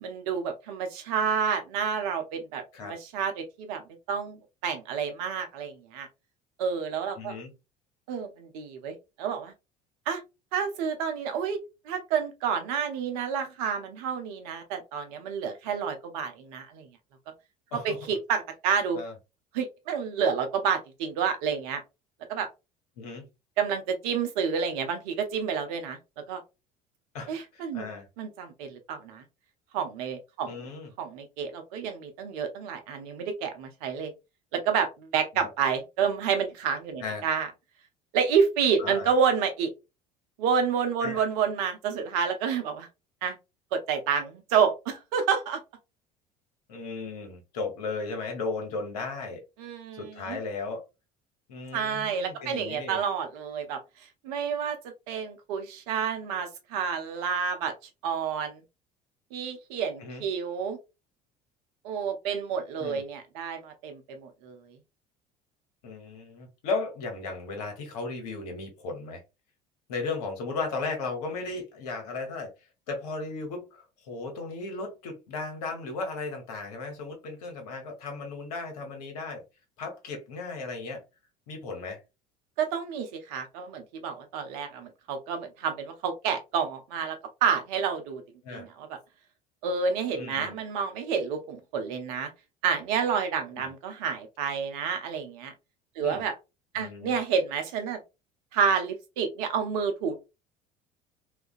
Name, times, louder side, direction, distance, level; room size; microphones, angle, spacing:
voice 1, 0.0-2.6 2.9-3.8 4.1-6.1 6.6-7.3 8.1-9.5 10.1-10.2 10.5-11.6 11.8-16.9 17.7-19.0 19.5-21.8 22.3-22.5 23.6-26.0 26.3-26.4 27.3-27.9 28.2-29.2 29.7-30.7 31.0-34.1 34.5-37.5 38.1-39.7 40.4-42.9 43.2-43.4 43.7-45.6 49.6-50.4 51.7-53.8 54.2-54.8 55.1-57.7 58.0-58.6 59.3-60.8 61.8-64.6 82.6-88.2 88.5-89.0 89.6-92.3 92.6-95.5 96.0-96.4 96.7-98.0 98.5-100.2, right 6 dB, 60° right, 0.7 m, -29 dB
voice 2, 7.2-7.5 17.7-18.0 18.9-19.1 23.0-23.3 27.1-28.1 30.5-30.9 35.3-35.5 37.0-37.2 38.8-39.1 41.0-41.3 46.7-49.4 49.9-50.8 51.5-53.0 60.0-60.2 62.8-63.0 65.8-69.2 69.9-72.5 72.9-79.4 79.8-81.0 81.5-82.0 88.4-88.7 90.1-90.6 93.5-93.7 96.0-96.2 96.8-97.2, left 3 dB, 70° left, 0.9 m, -36 dB
2.4 x 2.2 x 2.4 m
figure-of-eight pair, 65°, 21 cm